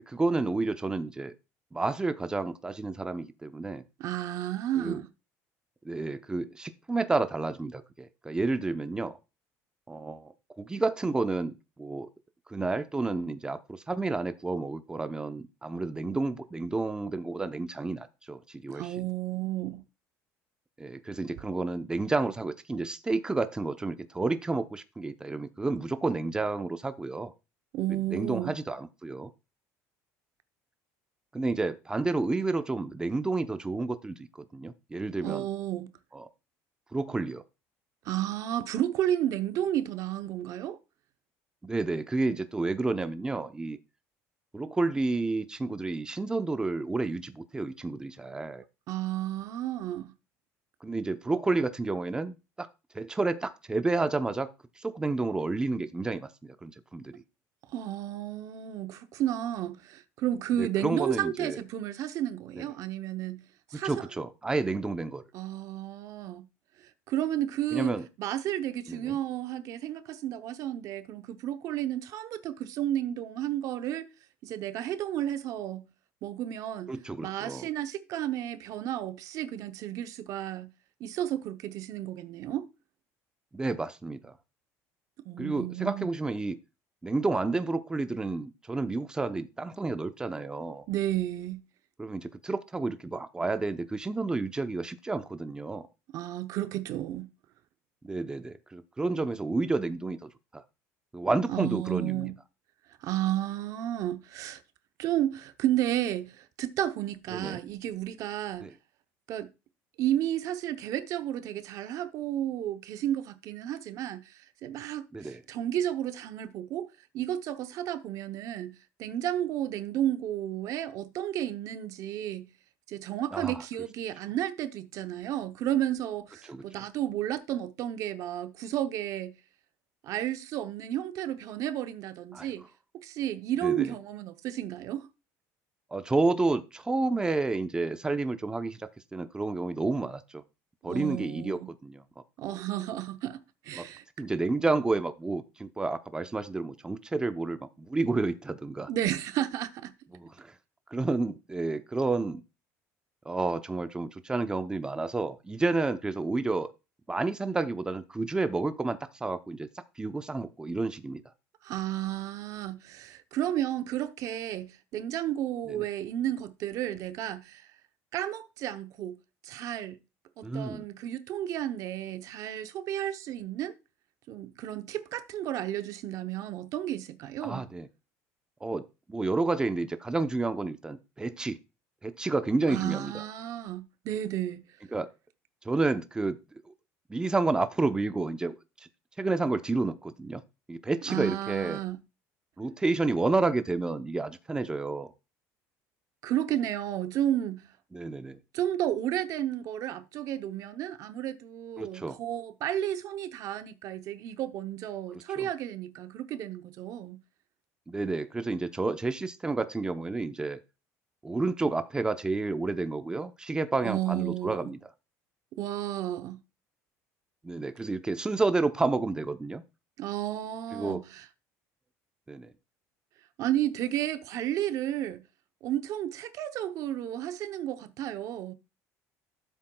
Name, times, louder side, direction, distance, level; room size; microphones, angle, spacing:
voice 1, 0.0-1.3 1.7-3.8 4.8-5.0 5.8-9.1 9.9-11.5 11.8-12.1 12.5-18.9 20.8-27.3 27.9-29.3 31.3-34.3 34.5-35.5 36.1-36.3 36.9-37.4 41.6-43.8 44.5-48.6 50.8-52.7 52.9-54.5 54.8-57.1 60.6-61.6 63.8-65.2 67.7-68.0 68.9-69.2 76.9-77.7 83.5-84.3 85.4-86.6 87.0-90.8 92.0-95.8 98.0-100.6 101.1-102.3 107.3-107.6 108.6-108.7 115.1-115.4 123.3-123.6 126.5-126.6 132.3-132.5 133.6-133.9 135.9-140.4 140.8-142.0 143.8-143.9 144.2-148.9 150.1-150.5 150.9-152.4 153.3-156.7 157.1-161.2 170.4-170.9 177.4-177.9 178.6-181.6 182.0-183.1 184.9-185.1 185.6-186.4 187.1-188.5 189.2-190.4 190.7-191.8 192.6-195.1 197.9-198.4 201.8-202.2 205.1-205.5 207.9-210.6 211.2-214.8 217.4-219.6 220.7-221.0 222.3-222.5, right 3 dB, 10° right, 0.7 m, -30 dB
voice 2, 4.0-5.1 18.7-19.8 27.7-28.5 35.2-35.9 38.0-40.8 48.9-50.1 57.7-63.4 63.7-64.1 65.3-66.5 66.8-74.1 74.4-75.8 76.2-76.9 77.2-80.7 81.0-82.7 85.3-86.1 90.9-91.6 96.1-97.3 101.5-102.4 103.0-104.6 105.0-108.7 109.3-109.5 110.0-116.9 117.1-122.5 122.9-129.3 130.0-132.6 132.9-135.1 140.9-141.7 142.4-144.2 148.9-149.9 161.6-167.7 168.1-169.2 169.4-170.0 170.4-173.7 174.3-177.7 182.7-184.6 191.1-192.0 196.2-197.7 198.5-207.2 213.8-214.7 215.5-216.4 220.0-221.3 223.4-225.2 225.6-228.5, right 12 dB, 60° right, 0.8 m, -32 dB
12.5 x 7.6 x 2.3 m
cardioid pair, 120°, 6 cm